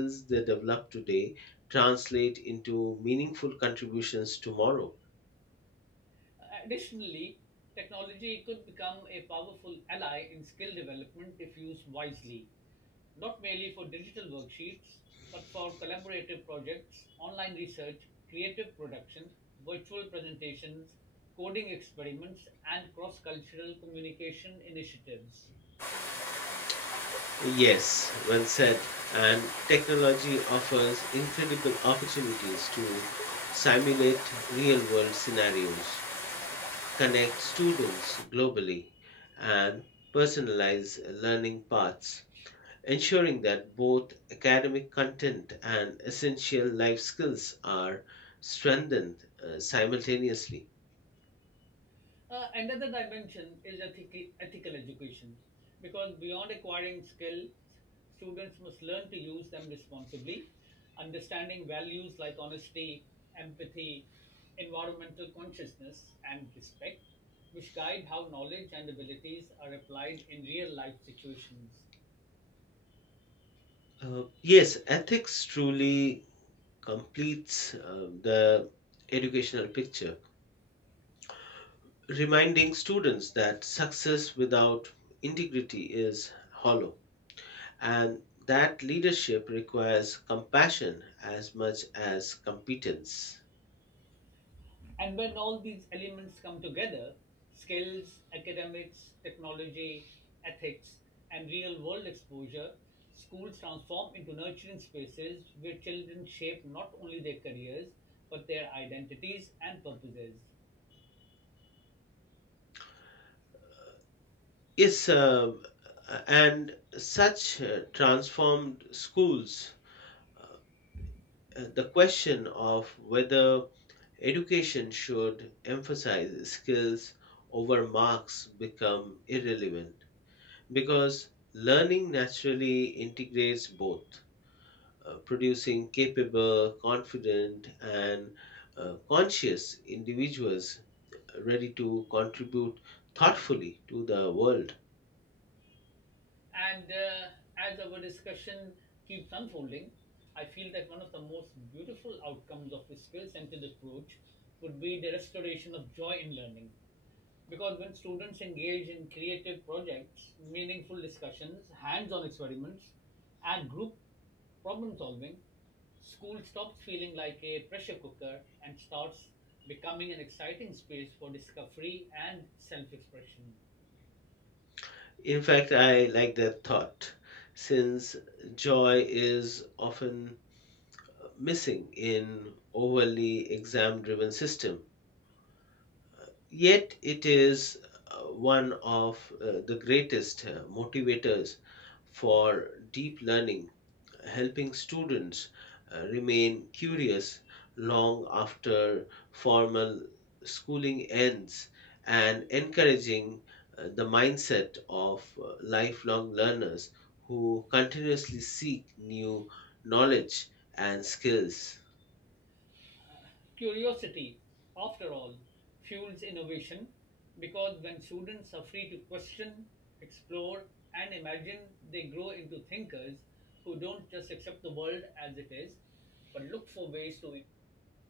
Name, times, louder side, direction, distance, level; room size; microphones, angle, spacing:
voice 1, 0.0-4.9 26.8-36.0 37.0-39.8 40.1-42.2 42.6-44.0 44.4-49.1 49.4-50.6 74.0-76.2 76.9-78.7 79.1-80.1 81.3-81.7 82.1-84.8 85.2-86.9 87.4-88.2 88.5-93.4 114.8-115.6 116.0-120.1 121.5-123.6 124.2-127.1 127.5-129.9 130.5-131.2 131.5-134.0 135.0-140.8 141.3-144.7 174.8-180.3 181.2-184.8 186.5-187.8 188.1-193.7 194.2-200.0 200.4-201.6 202.1-203.4 203.8-206.9 207.3-210.4 210.8-211.8, left 3 dB, 70° left, 0.9 m, -29 dB
voice 2, 6.4-7.3 7.8-12.5 13.2-15.0 15.3-18.0 18.3-20.9 21.4-25.5 42.0-42.5 52.3-55.4 55.8-57.5 58.2-63.0 63.3-66.9 67.5-71.8 94.6-97.1 97.5-101.0 101.3-102.7 103.1-107.9 108.3-110.4 120.9-121.2 121.5-121.6 146.5-148.7 149.1-149.9 150.3-154.3 154.6-156.7 157.5-162.9 163.4-163.9 164.6-165.4 166.0-169.3 169.6-173.6 209.2-209.4 212.7-214.3 214.8-215.4 215.8-216.9 217.4-219.7 220.0-220.7 220.9-223.2 223.7-225.7 226.1-227.4, right 1 dB, 15° right, 1.0 m, -42 dB
sound 1, 25.8-38.2, left 1 dB, 15° left, 0.8 m, -38 dB
4.5 x 3.0 x 2.3 m
head